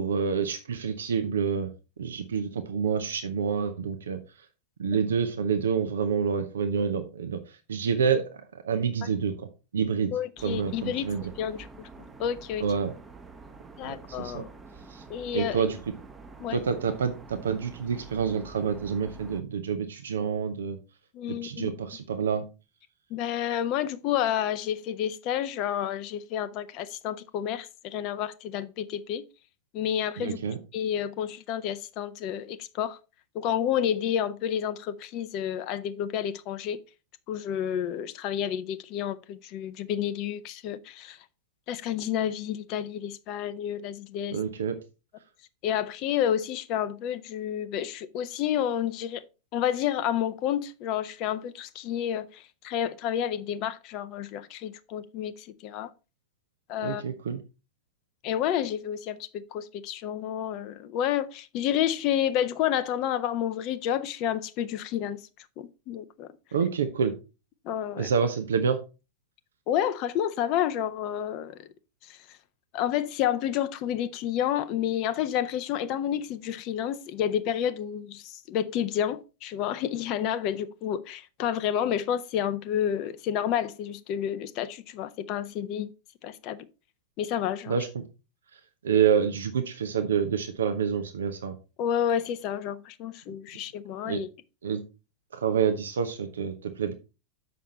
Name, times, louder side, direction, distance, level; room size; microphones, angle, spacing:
voice 1, 0.0-1.7 2.0-4.5 4.8-8.2 8.6-10.1 10.4-11.3 12.6-12.9 13.8-14.4 14.9-15.0 15.3-15.9 16.5-20.8 21.3-22.5 30.2-30.6 44.3-44.8 56.8-57.4 66.5-67.1 68.0-68.8 87.7-88.0 88.5-91.6 94.0-94.2 94.6-94.8 95.3-96.9, right 6 dB, 65° right, 0.7 m, -28 dB
voice 2, 10.1-11.1 11.4-11.9 12.2-12.6 13.8-14.5 15.1-15.6 16.4-16.6 21.1-21.7 23.1-29.2 29.7-30.4 30.7-33.0 33.3-36.8 37.3-41.2 41.7-44.4 45.6-49.2 49.5-55.9 56.7-57.0 58.2-65.2 65.6-66.3 67.6-68.1 69.7-71.7 72.0-72.2 72.7-85.9 86.2-86.6 87.2-87.7 91.8-94.3, left 10 dB, 40° left, 0.5 m, -30 dB
sound 1, 10.4-19.4, right 4 dB, 15° right, 0.9 m, -47 dB
7.3 x 6.0 x 4.1 m
figure-of-eight pair, 90°, 0 cm